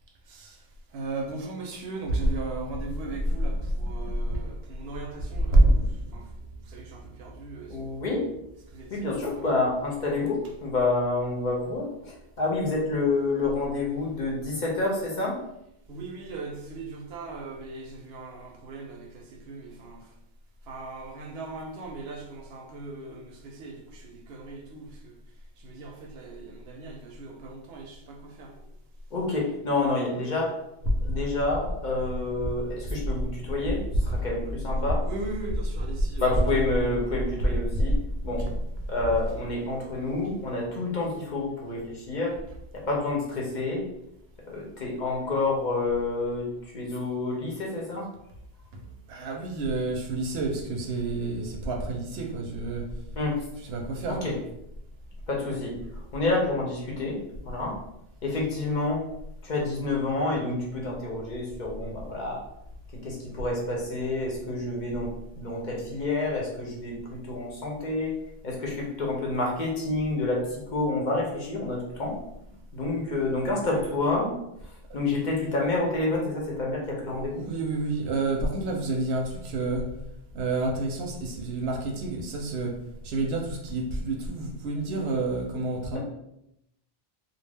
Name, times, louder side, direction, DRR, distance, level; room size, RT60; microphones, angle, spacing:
voice 1, 0.9-6.3 6.7-7.8 8.7-9.4 15.9-20.0 20.7-25.1 25.6-28.5 30.9-31.1 32.8-32.9 33.7-34.2 35.0-36.3 37.5-37.9 38.4-38.5 48.7-52.9 53.7-54.4 74.9-75.0 77.1-79.9 80.3-82.8 83.0-86.0, right 2 dB, 80° right, 1 dB, 0.8 m, -30 dB
voice 2, 7.7-8.3 8.9-15.3 28.5-28.6 29.1-30.6 31.0-35.0 36.2-37.9 38.2-38.5 38.9-42.3 42.9-43.8 44.5-48.1 53.2-53.5 54.1-54.4 55.3-57.2 57.4-57.8 58.2-59.0 59.4-62.4 63.0-68.1 68.4-72.1 72.7-74.3 74.6-77.4 85.9-86.0, left 2 dB, 55° left, -2 dB, 0.7 m, -28 dB
2.3 x 2.1 x 3.3 m, 0.81 s
omnidirectional pair, 1.1 m